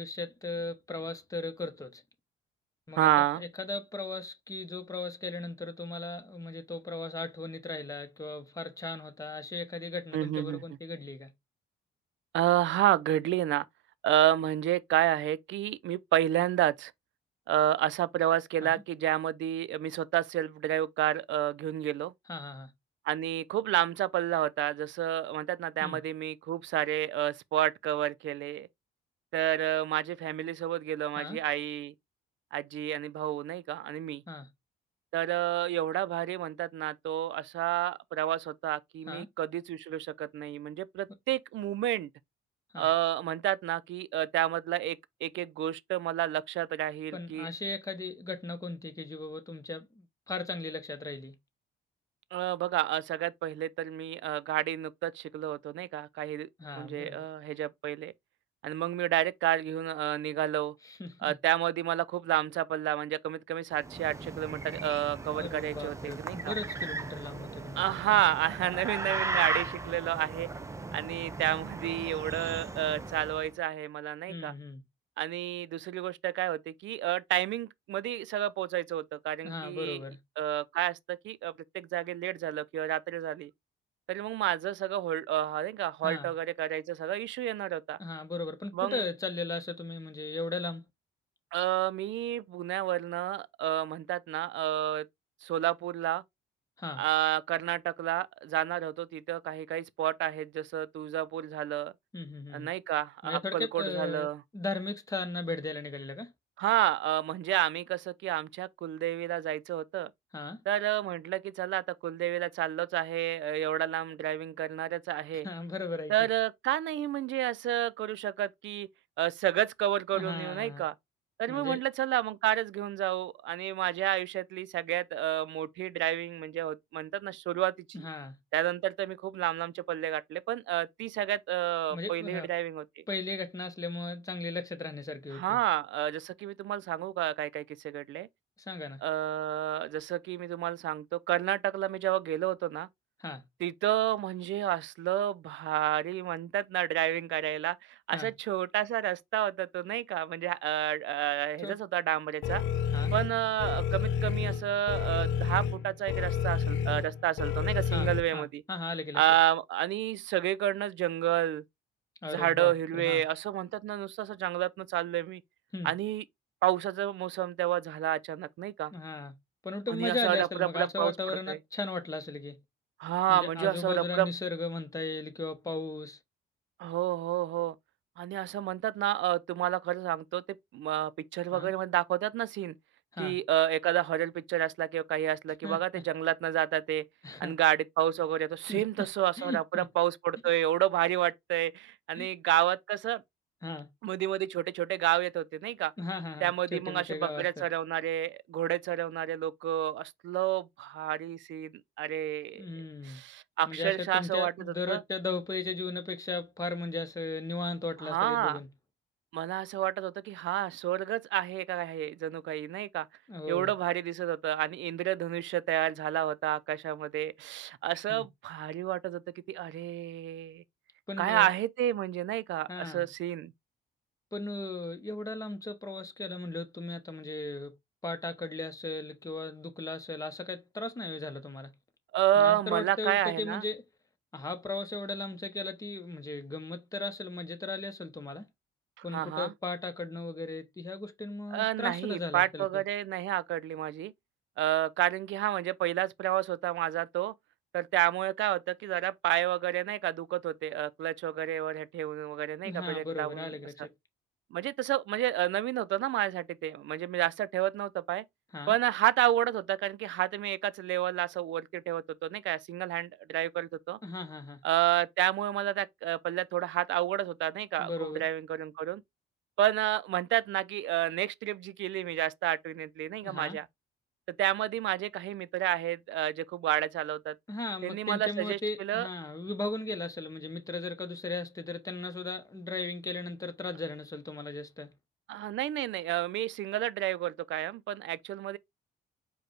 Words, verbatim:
आयुष्यात अ, प्रवास तर करतोच. मग आता हां. एखादा प्रवास, की जो प्रवास केल्यानंतर तुम्हाला अ, म्हणजे तो प्रवास आठवणीत राहिला किंवा फार छान होता, अशी एखादी घटना हं, हं, तुमच्याबरोबर हं, हं. कोणती घडली का? अ, हां, घडली ना. अ, म्हणजे काय आहे, की मी पहिल्यांदाच अ, असा प्रवास केला, हां. की ज्यामध्ये मी स्वतः सेल्फ ड्राईव्ह कार अ, घेऊन गेलो हां, हां, हां. आणि खूप लांबचा पल्ला होता. जसं म्हणतात ना, हं. त्यामध्ये मी खूप सारे अ, स्पॉट कव्हर केले. तर अ, माझी फॅमिलीसोबत गेलो. माझी हां. आई, आजी आणि भाऊ नाही का आणि मी. हां. तर अ, एवढा भारी म्हणतात ना, तो असा प्रवास होता, की मी हां. कधीच विसरू शकत नाही. म्हणजे प्रत्येक मोमेंट हां. अ, म्हणतात ना, की अ, त्यामधला एक एक-एक गोष्ट मला लक्षात राहील, पण की अशी एखादी घटना कोणती, की जी बाबा तुमच्या फार चांगली लक्षात राहिली? अ, बघा अ, सगळ्यात पहिले तर मी अ, गाडी नुकताच शिकलो होतो नाही का, काही हां, म्हणजे अ, बरोबर. ह्याच्या पहिले आणि मग मी डायरेक्ट कार घेऊन अ, निघालो. अ, त्यामध्ये मला खूप लांबचा पल्ला म्हणजे कमीत कमी सातशे आठशे किलोमीटर अ, कव्हर अरे करायचे होते, बापरे! की नाही का. बरेच किलोमीटर लांब होते अ, म्हणजे. हां, नवीन-नवीन गाडी शिकलेलो आहे आणि त्यामध्ये एवढं अ, चालवायचं आहे मला नाही का. हं, हं. आणि दुसरी गोष्ट काय होते, की अ, टायमिंगमध्ये सगळं पोहोचायचं होतं. कारण हां, की बरोबर. अ, काय असतं, की अ, प्रत्येक जागी लेट झालं किंवा रात्र झाली, तरी मग माझं सगळं होल्ड अ, नाही का हॉल्ट हां. वगैरे करायचं सगळा इश्यू येणार होता. हां, बरोबर. पण मग कुठं चाललेलं असं तुम्ही म्हणजे एवढ्या लांब? अ, मी पुण्यावरनं अ, म्हणतात ना अ, सोलापूरला, हां. अ, कर्नाटकला जाणार होतो. तिथं काही-काही स्पॉट आहेत जसं तुळजापूर झालं, हं, हं, हं, अ, हं. नाही का म्हणजे थोडक्यात अक्कलकोट झालं. अ, धार्मिक स्थळांना भेट द्यायला निघालेला का? हां, अ, म्हणजे आम्ही कसं, की आमच्या कुलदेवीला जायचं होतं. हां. तर अ, म्हटलं, की चला आता कुलदेवीला चाललोच आहे, अ, एवढा लांब ड्रायव्हिंग करणारच आहे. हां, बरोबर आहे तर की. अ, का नाही म्हणजे असं करू शकत, की अ, सगळंच कव्हर हां, करून येऊ, नाही हां. का? तर मी म्हणजे म्हटलं, चला मग कारच घेऊन जाऊ आणि माझ्या आयुष्यातली सगळ्यात अ, मोठी ड्रायव्हिंग म्हणजे होत म्हणतात ना सुरुवातीची. हां. त्यानंतर तर मी खूप लांब-लांबचे पल्ले गाठले. पण अ, ती सगळ्यात अ, म्हणजे पहिली हां, ड्रायव्हिंग होती. पहिली घटना असल्यामुळं चांगली लक्षात राहण्यासारखी होती. हां, अ, जसं की मी तुम्हाला सांगू का काय-काय किस्से घडले? सांगा ना? अ, जसं की मी तुम्हाला सांगतो कर्नाटकला मी जेव्हा गेलो होतो ना, हां. तिथं म्हणजे असलं भारी म्हणतात ना ड्रायव्हिंग करायला. असा हां. छोटासा रस्ता होता तो नाही का म्हणजे अ, अ, तो ह्याचाच होता डांबरेचा. हां. पण अ, कमीत कमी असं अ, दहा फुटाचा एक रस्ता असेल अ, रस्ता असेल तो नाही का हां, सिंगल हां. वेमध्ये. हां, हां. आलं की अ, लक्षात. आणि सगळीकडनं जंगल, अरे झाडं बापरे! हिरवे हां. असं म्हणतात ना, नुसतं असं जंगलातनं चाललोय मी हं. आणि पावसाचा मोसम तेव्हा झाला अचानक नाही का हां. पण उलट आणि मजा असा आली असेल मग रप-रप-रप असं पाऊस वातावरणात पडतोय. छान वाटलं असेल की? हां, म्हणजे म्हणजे असं आजूबाजूला रप-रप निसर्ग म्हणता येईल किंवा पाऊस. हो, हो, हो. आणि असं म्हणतात ना अ, तुम्हाला खरं सांगतो ते म पिक्चर हां. वगैरेमध्ये दाखवतात ना सीन, हां. की अ, एखादा हॉरर पिक्चर असला किंवा काही असलं, की बघा ते जंगलातनं जातात ते आणि गाडीत पाऊस वगैरे येतो. सेम तसं असं रप-रप पाऊस पडतोय. एवढं भारी वाटतंय आणि गावात कसं हां. मध्ये-मध्ये छोटे-छोटे गाव येत होते नाही का. हां, हां, हां. त्यामध्ये मग असे छोटे-मोठे गाव बकऱ्या असतात. चरवणारे, घोडे चरवणारे लोकं, असलं भारी सीन. अरे! हं. म्हणजे अशा अक्षरशः असं तुमच्या वाटत होतं दररोजच्या धावपळीच्या जीवनापेक्षा फार म्हणजे असं निवांत वाटलं असेल हे हां. बघून. मला असं वाटत होतं, की हा स्वर्गच आहे का हे जणू काही नाही का. हो. एवढं भारी दिसत होतं आणि इंद्रधनुष्य तयार झाला होता आकाशामध्ये. असं हं. भारी वाटत होतं, की ते अरे! पण काय अ, आहे ते म्हणजे नाही का असं हां. सीन. पण अ, एवढा लांबचा प्रवास केला म्हणल्यावर तुम्ही आता म्हणजे पाठ आखडली असेल किंवा दुखलं असेल, असा काही त्रास नाही झाला तुम्हाला? मला अ, तर मला वाटतं काय उलटं आहे की ना म्हणजे हा प्रवास एवढ्या लांबचा केला ती म्हणजे गंमत तर असेल, मजा तर आली असेल तुम्हाला. पण हां, कुठं हां. पाठ आखडणं वगैरे ती ह्या गोष्टींमुळं अ, त्रास सुद्धा नाही, झाला पाठ असेल की? वगैरे नाही आखडली माझी. अ, कारण की हां, म्हणजे पहिलाच प्रवास होता माझा तो. तर त्यामुळे काय होतं, की जरा पाय वगैरे नाही का दुखत होते. अ, क्लच वगैरे वर हे ठेवून वगैरे नाही का हां, ब्रेक बरोबर. दाबून आलं की असं. लक्षात. म्हणजे तसं म्हणजे अ, नवीन होतं ना माझ्यासाठी ते. म्हणजे मी जास्त ठेवत नव्हतं पाय. हां. पण हात अवघडत होता कारण की हात मी एकाच लेव्हलला असं वरती ठेवत होतो नाही का, सिंगल हँड ड्राईव्ह करत होतो. हां, हां, हां. अ, त्यामुळे मला त्या अ, पल्ल्यात थोडा हात अवघडच होता नाही का, खूप बरोबर. ड्रायव्हिंग करून-करून. पण अ, म्हणतात ना, की नेक्स्ट ट्रिप जी केली मी जास्त आठवणीतली नाही का हां. माझ्या, तर त्यामध्ये माझे काही मित्र आहेत अ, जे खूप गाड्या चालवतात. हां, मग त्यांनी मला त्यांच्यामुळं ते सजेस्ट केलं हां, विभागून गेलं असेल म्हणजे मित्र जर का दुसरे असते, तर त्यांना सुद्धा ड्रायव्हिंग केल्यानंतर त्रास झाला नसेल तुम्हाला जास्त. अ, नाही, नाही, नाही. अ, मी सिंगलच ड्राईव्ह करतो कायम. पण ॲक्चुअलमध्ये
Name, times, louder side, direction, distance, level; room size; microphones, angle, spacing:
voice 1, 0.0-2.0 2.9-11.3 18.6-18.8 22.3-22.7 25.8-26.0 31.2-31.4 34.3-34.5 39.1-39.3 42.7-42.9 47.1-51.4 56.6-57.2 60.8-61.4 65.3-67.9 74.3-74.8 79.4-80.2 86.0-86.3 88.0-90.8 96.8-97.0 102.1-102.7 103.2-104.3 104.5-106.3 110.3-110.6 115.4-116.3 120.1-120.8 121.5-121.8 127.9-128.4 131.9-132.5 133.1-135.6 138.6-139.0 143.2-143.4 148.1-148.3 151.6-151.8 152.9-153.1 157.9-159.2 162.2-163.2 165.7-165.9 168.9-169.3 169.6-172.6 173.3-176.2 181.5-181.7 183.1-183.4 185.6-186.0 187.2-187.6 188.7-189.1 189.4-189.9 192.1-192.3 193.6-193.9 196.0-197.7 202.6-203.2 203.7-208.7 213.3-213.7 218.1-218.3 221.1-221.5 222.7-223.1 224.3-227.8 228.0-231.7 232.4-233.8 234.3-238.5 239.0-242.8 252.6-253.9 258.5-258.7 264.0-264.6 267.8-268.2 273.2-273.6 277.5-284.9, left 2 dB, 15° left, 0.9 m, -37 dB
voice 2, 3.0-3.4 10.1-10.6 12.3-13.6 14.0-16.9 17.5-22.1 23.1-28.7 29.3-31.9 32.5-34.2 35.1-42.1 42.8-47.5 52.3-56.5 56.8-58.1 58.6-60.7 61.2-66.5 67.8-70.5 70.9-74.5 75.2-80.0 80.4-83.5 84.1-88.0 88.7-89.0 91.5-95.1 95.4-96.2 97.0-101.9 102.5-104.4 106.6-110.1 110.7-115.5 116.1-118.9 119.2-120.9 121.4-128.1 128.5-132.8 135.3-138.3 139.0-142.9 143.6-147.8 148.1-152.6 153.1-158.6 159.1-161.6 162.3-165.4 165.8-166.2 166.6-168.9 169.9-171.1 171.5-171.6 173.0-174.3 176.8-177.7 178.2-180.4 180.7-182.7 183.2-187.0 187.4-193.2 194.0-195.9 196.4-201.7 202.0-202.7 203.0-204.5 204.9-205.0 208.0-208.6 209.3-213.1 213.5-219.2 219.5-220.6 221.2-223.5 232.1-233.6 239.0-239.5 241.5-244.1 244.6-247.3 247.7-253.5 254.5-258.2 258.7-264.0 264.6-269.0 269.6-273.7 274.3-277.3 277.8-279.1 285.3-288.6, right 13 dB, 70° right, 0.4 m, -30 dB
sound 1, 63.7-73.5, right 3 dB, 15° right, 0.4 m, -37 dB
sound 2, 152.4-158.2, left 8 dB, 70° left, 0.6 m, -30 dB
4.9 x 2.3 x 4.5 m
cardioid pair, 90°, 20 cm